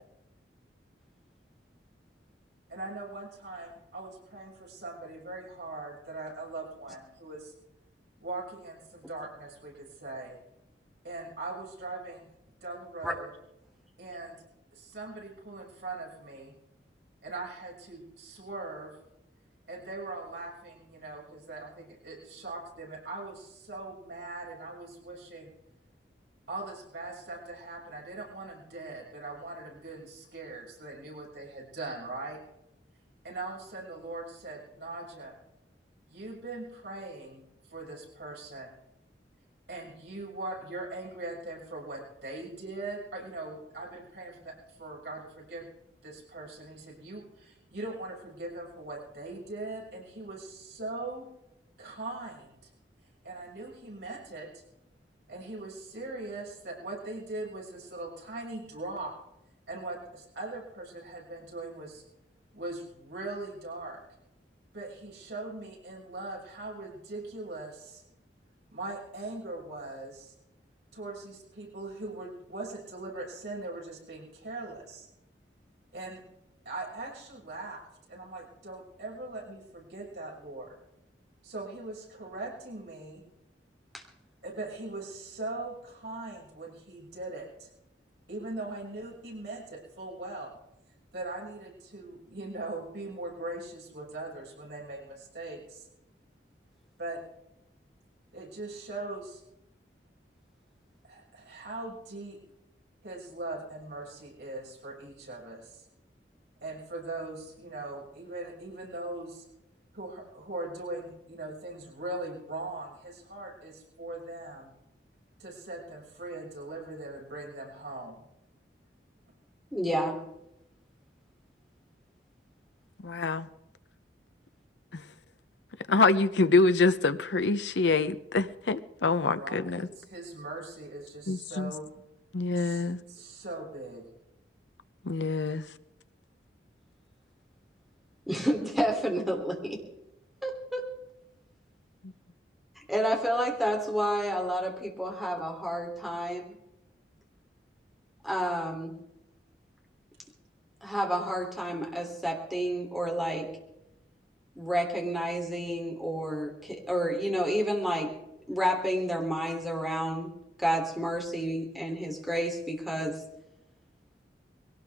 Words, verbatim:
And I know one time I was praying for somebody very hard, that I, a loved one, who was walking in some darkness, we could say. And I was driving down the road, and somebody pulled in front of me, and I had to swerve, and they were all laughing, you know, because I think it, it shocked them. And I was so mad, and I was wishing all this bad stuff to happen. I didn't want them dead, but I wanted them good and scared so they knew what they had done, right? And all of a sudden the Lord said, Nadja, you've been praying for this person, and you want, you're angry at them for what they did. Or, you know, I've been praying for that, for God to forgive this person. He said, you, you don't want to forgive them for what they did. And he was so kind. And I knew he meant it. And he was serious that what they did was this little tiny drop. And what this other person had been doing was, was really dark. But he showed me in love how ridiculous my anger was towards these people who were, wasn't deliberate sin, they were just being careless. And I actually laughed, and I'm like, don't ever let me forget that, Lord. So he was correcting me, but he was so kind when he did it, even though I knew he meant it full well, that I needed to, you know, be more gracious with others when they make mistakes. But it just shows how deep his love and mercy is for each of us. And for those, you know, even even those who are, who are doing, you know, things really wrong, his heart is for them to set them free and deliver them and bring them home. Yeah. Wow. All you can do is just appreciate that. Oh my goodness. His mercy is just it's so, just, yes. so big. Yes. Definitely. And I feel like that's why a lot of people have a hard time, um, have a hard time accepting or like recognizing or, or, you know, even like wrapping their minds around God's mercy and his grace, because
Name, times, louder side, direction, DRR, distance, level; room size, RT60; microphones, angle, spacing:
voice 1, 2.7-7.5 8.2-10.4 11.0-12.3 12.6-13.3 14.0-14.5 14.7-16.5 17.2-18.9 19.7-25.5 26.5-32.4 33.2-35.3 36.1-37.4 37.7-38.7 39.7-45.7 46.0-51.3 51.8-52.6 53.2-54.6 55.3-59.1 59.7-62.0 62.5-64.0 64.7-68.0 68.7-70.3 70.9-75.1 75.9-76.2 76.6-77.8 78.1-80.7 81.4-83.2 84.4-87.7 88.3-90.5 91.1-95.9 97.0-97.2 98.3-99.4 101.0-102.4 103.0-105.8 106.6-109.4 109.9-114.7 115.4-118.2 129.4-132.0 132.6-134.0, right 2 dB, 70° right, -3 dB, 6.5 m, -40 dB
voice 2, 119.7-120.2 138.3-139.8 140.4-140.8 142.9-146.5 148.2-148.9 150.8-153.5 154.5-158.1 158.5-160.3 160.6-163.1, equal, ahead, 1 dB, 3.3 m, -30 dB
voice 3, 123.0-123.5 124.9-125.1 125.9-129.9 131.3-131.7 132.3-133.0 135.0-135.7 142.0-142.1, left 3 dB, 80° left, 13 dB, 0.8 m, -26 dB
22.0 x 18.0 x 3.6 m, 0.86 s
head